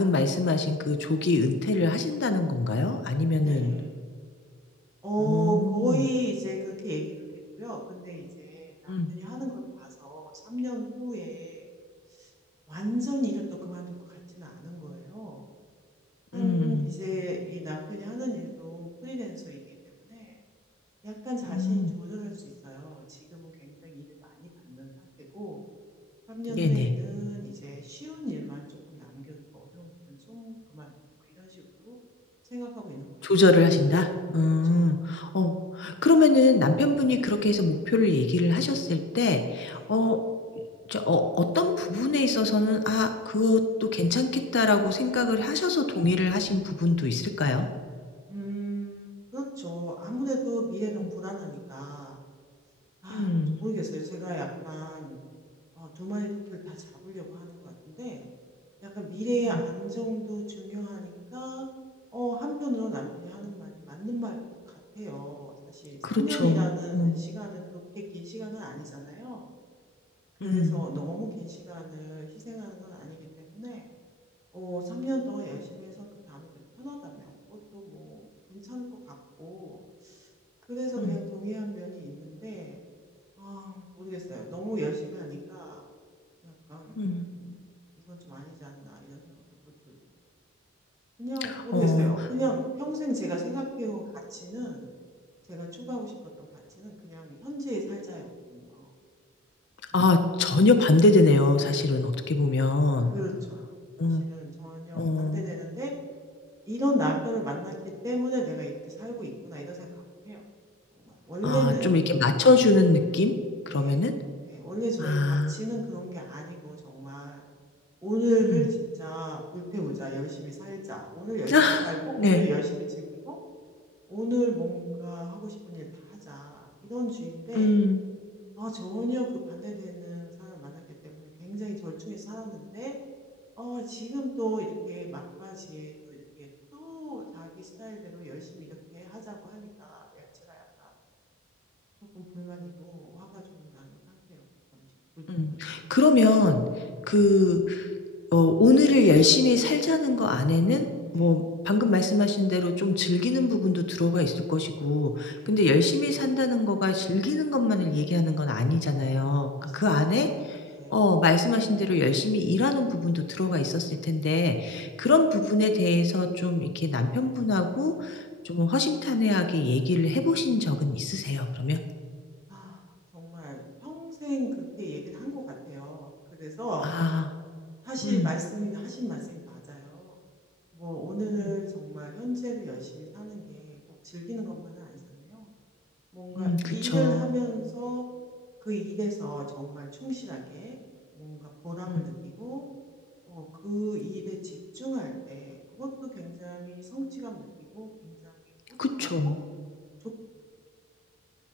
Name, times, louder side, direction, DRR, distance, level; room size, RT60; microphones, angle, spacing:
voice 1, 0.0-3.7 5.3-6.0 8.9-9.1 16.3-16.9 21.5-21.9 26.5-26.9 33.2-40.2 40.9-47.7 51.0-51.1 53.1-53.6 66.0-66.7 66.9-67.2 70.4-70.8 81.0-81.2 87.0-87.3 91.7-92.1 99.9-103.1 104.0-104.2 104.9-105.5 111.4-113.3 113.7-114.1 115.0-115.6 118.5-118.6 121.5-122.5 127.6-128.0 145.3-147.9 148.3-150.9 151.1-160.6 160.9-171.8 176.8-177.3 178.0-178.3 181.4-181.5 186.3-187.2 191.9-192.0 198.8-199.4, left 3 dB, 55° left, 8 dB, 0.5 m, -23 dB
voice 2, 3.4-3.9 5.0-7.3 7.5-11.7 12.2-12.3 12.7-15.4 16.3-19.7 20.1-20.3 21.0-24.0 24.4-25.1 25.3-25.6 26.3-30.9 31.4-32.0 32.5-33.1 34.7-34.8 39.7-39.9 48.3-52.2 53.0-55.2 55.7-58.2 58.8-61.7 62.1-64.4 64.7-67.6 68.1-69.4 70.4-73.8 74.5-78.2 78.5-78.8 79.4-80.3 80.7-82.8 83.4-85.8 86.4-87.5 88.1-89.3 91.2-94.0 94.3-94.8 95.5-96.1 96.4-98.9 99.9-100.4 103.1-103.6 104.0-105.9 106.7-107.7 108.0-109.9 110.2-110.4 111.0-111.9 113.7-114.0 114.4-117.4 118.0-123.4 124.1-127.7 128.6-132.9 133.6-140.9 142.1-144.4 144.7-144.8 145.2-145.3 145.5-145.6 151.1-151.3 155.3-155.5 159.6-160.3 160.7-160.9 164.6-164.9 172.5-172.8 173.1-176.9 177.8-180.1 180.7-183.8 184.1-185.5 186.1-188.1 188.6-190.8 191.1-192.6 193.3-197.5 197.7-198.3 199.0-199.4, equal, 15° right, -1 dB, 1.4 m, -35 dB
10.5 x 10.0 x 2.9 m, 2.1 s
head